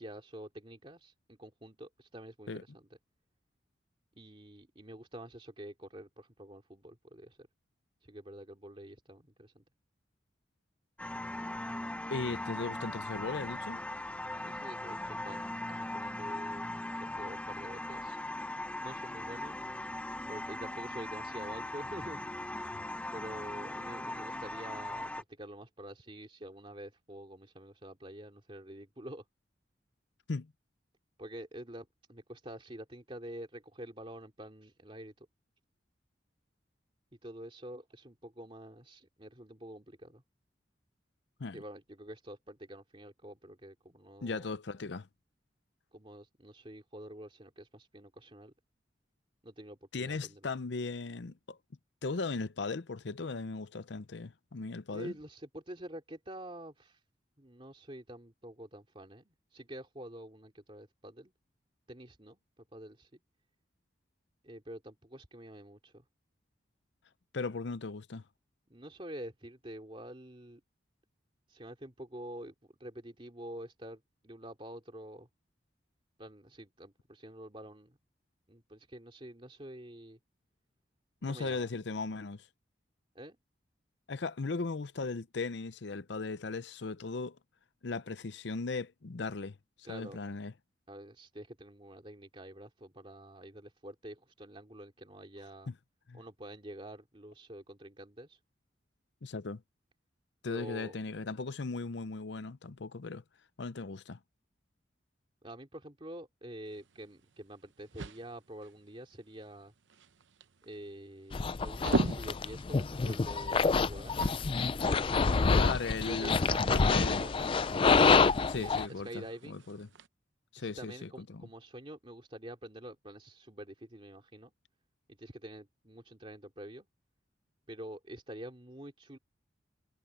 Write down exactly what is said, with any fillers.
o técnicas en conjunto, eso también es muy Sí. interesante. Y, y me gusta más eso que correr, por ejemplo, con el fútbol, podría ser. Sí que es verdad que el vóley está muy interesante. ¿Y te, te gusta entonces el vóley, has dicho? Sí, sí, lo he intentado. También con el que he jugado un par de veces. No soy muy bueno, porque tampoco soy demasiado alto. Pero me, me gustaría practicarlo más para así, si alguna vez juego con mis amigos en la playa, no hacer el ridículo. Porque es la, me cuesta así la técnica de recoger el balón en plan el aire y todo. Y todo eso es un poco más, me resulta un poco complicado. Y Eh, bueno, yo creo que esto es practicar al fin y al cabo, pero que como Ya todo es no, práctica. como no soy jugador regular, sino que es más bien ocasional, no he tenido la oportunidad de Tienes aprenderlo. también... ¿Te gusta también el pádel, por cierto? Que también me gusta bastante a mí el Eh, pádel. los deportes de raqueta pf, no soy tampoco tan fan, ¿eh? Sí que he jugado una que otra vez pádel. Tenis no, pero pádel sí. Eh, pero tampoco es que me llame mucho. Pero ¿por qué no te gusta? No sabría decirte, igual se me hace un poco repetitivo estar de un lado para otro, en plan, así, tan- presionando el balón. Mm, Pues es que no soy, no soy, No no me sabría llama. decirte más o menos. ¿Eh? Es que a mí lo que me gusta del tenis y del pádel y tal es sobre todo la precisión de darle, ¿sabes? En Claro, plan, eh, a ver, si tienes que tener muy buena técnica y brazo para ahí darle fuerte y justo en el ángulo en el que no haya o no puedan llegar los eh, contrincantes. exacto. Te doy que de Pero técnica, que tampoco soy muy, muy, muy bueno, tampoco, pero bueno, te gusta. a mí, por ejemplo, eh, que, m- que me apetecería probar algún día sería eh, alguno así de piezas, el de volar, Dar el... el... Sí, sí, el corta, muy skydiving. fuerte. Ese Sí, sí, también, sí, como, contigo. como sueño, me gustaría aprenderlo. En plan, es súper difícil, me imagino. Y tienes que tener mucho entrenamiento previo. Pero estaría muy chulo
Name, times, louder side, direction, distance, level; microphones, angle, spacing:
voice 1, 0.0-2.8 4.1-7.4 8.1-9.6 14.4-18.2 18.8-19.6 20.3-22.3 23.1-29.2 31.2-35.1 37.2-40.2 41.5-44.5 45.9-48.5 49.4-50.4 54.9-57.0 57.4-61.3 61.9-62.4 62.7-63.2 64.4-66.0 68.7-70.6 71.5-72.5 72.8-75.3 76.2-78.0 78.5-80.2 81.2-81.7 83.1-83.4 89.9-90.2 90.9-95.7 96.1-98.4 100.5-101.0 105.4-109.7 110.6-114.2 114.7-115.6 116.1-117.5 118.6-119.7 120.6-124.5 125.1-126.9 127.7-129.2, right 1 dB, 30° right, 2.9 m, -47 dB
sound 1, 11.0-25.2, left 1 dB, 5° left, 0.9 m, -39 dB
voice 2, 12.1-13.8 22.7-22.9 30.3-30.5 41.4-41.6 44.2-45.1 49.9-51.6 52.0-55.1 67.3-68.2 81.2-82.5 84.1-87.4 87.8-89.6 89.9-90.5 95.7-95.8 96.1-96.2 99.2-99.6 100.4-103.2 103.6-104.2 115.4-116.4 116.7-117.2 118.4-119.9 120.5-121.5, left 3 dB, 65° left, 0.6 m, -37 dB
sound 2, 106.7-120.1, right 3 dB, 75° right, 0.8 m, -42 dB
sound 3, 111.3-118.9, left 4 dB, 25° left, 0.3 m, -27 dB
head